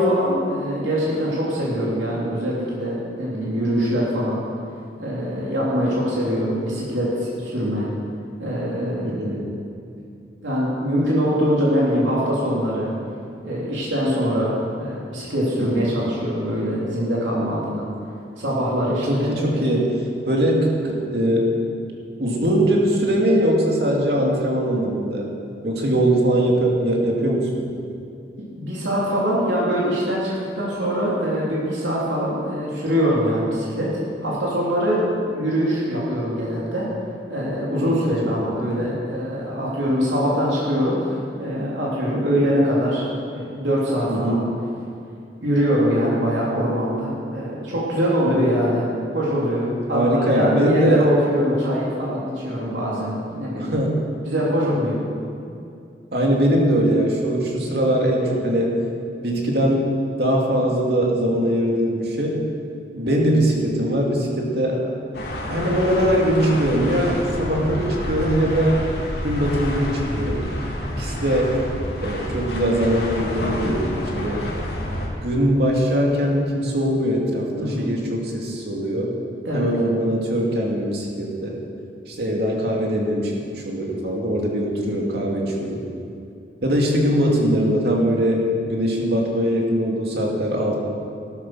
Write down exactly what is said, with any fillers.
Gerçekten çok seviyorum yani özellikle ne bileyim yürüyüşler falan e, yapmayı çok seviyorum. Bisiklet sürme. E, Hı hı. Yani mümkün olduğunca ne bileyim hafta sonları e, işten sonra e, bisiklet sürmeye çalışıyorum böyle zinde kalma adına. Sabahları Çok işte. çok iyi. Böyle k- k- e, uzunca bir süre mi yoksa sadece antrenman anlamında? Yoksa yol falan yapıyor, ya- yapıyor musun? Bir saat falan yani böyle işten çıktıktan sonra e, bir, bir saat falan e, sürüyorum yani bisiklet. Hafta sonları yürüyüş yapıyorum genelde. E, uzun süreli ama böyle e, atıyorum sabahtan çıkıyorum. E, atıyorum öğlene kadar e, dört saat Hı hı. falan yürüyorum yani bayağı ormanda. E, çok güzel oluyor yani. Hoş oluyor. Hatta Harika ya. yani bir Benim yerde de oturuyorum çay falan içiyorum bazen ne bileyim. Güzel hoş oluyor. aynı benim de öyle ya. Şu şu sıralar en çok hani bitkiden daha fazla da zaman ayırdığım bir şey. Benim de bisikletim var. Bisiklette hemen hemen her gün çıkıyorum. Ya sabahları çıkıyorum ya da gün batımında çıkıyorum. İkisi de e, çok güzel zamanlar geçiriyorum. Gün başlarken kimse olmuyor Hı etrafta. hı. Şehir çok sessiz oluyor. Hemen Evet. oradan atıyorum kendimi bisiklette. İşte evden kahve demlemiş gitmiş oluyorum falan. Orada bir oturuyorum kahve içiyorum. Ya da işte gün batımlarında tam böyle güneşin batmaya yakın olduğu saatler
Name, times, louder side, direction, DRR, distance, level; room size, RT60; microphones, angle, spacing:
voice 1, 0.0-4.4 5.0-7.9 8.4-9.4 10.4-12.9 13.4-17.9 18.4-19.7 28.4-30.3 30.6-33.9 34.2-36.9 37.3-41.0 41.4-43.0 43.3-44.4 45.4-53.8 54.3-55.0 77.6-77.9 79.5-79.7, equal, 85° right, -6 dB, 3.5 m, -23 dB
voice 2, 9.0-9.4 15.6-15.9 19.1-19.9 20.3-21.5 22.2-25.3 25.6-27.7 37.9-38.0 38.2-38.6 44.1-44.5 49.9-51.1 53.6-54.0 56.1-58.7 59.2-59.9 60.2-62.4 62.9-64.8 65.5-68.8 69.2-70.4 71.0-71.5 72.0-74.4 75.2-79.1 79.5-81.6 82.1-83.3 83.6-85.8 86.6-88.4 88.7-90.8, equal, 60° right, -2 dB, 2.6 m, -21 dB
sound 1, 65.1-75.1, left 1 dB, 65° left, 3.4 m, -28 dB
14.5 x 13.0 x 6.3 m, 2.5 s
head